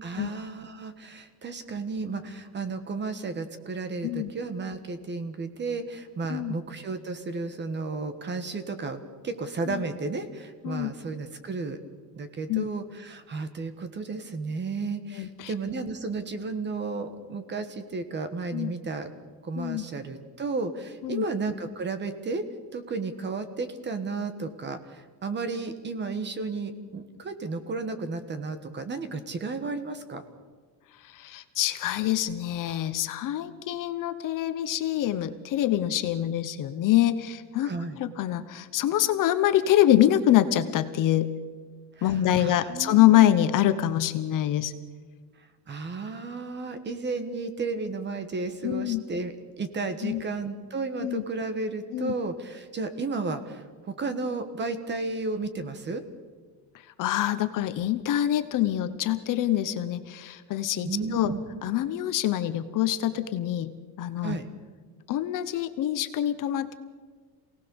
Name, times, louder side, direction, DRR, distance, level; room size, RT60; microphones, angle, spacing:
voice 1, 0.0-11.8 12.2-19.1 19.4-22.4 22.7-30.2 37.6-38.0 42.0-43.3 45.4-56.0 60.8-61.4 64.2-64.5, right 3 dB, 25° right, 10 dB, 1.4 m, -33 dB
voice 2, 15.2-15.5 18.5-18.7 19.6-19.8 21.0-21.2 31.0-41.3 42.0-44.7 48.6-49.0 50.0-50.2 51.0-51.2 51.9-52.1 57.0-61.3 61.6-64.4 65.1-66.8, left 12 dB, 40° left, 11 dB, 1.0 m, -25 dB
27.5 x 18.0 x 7.0 m, 1.5 s
cardioid pair, 180°, 47 cm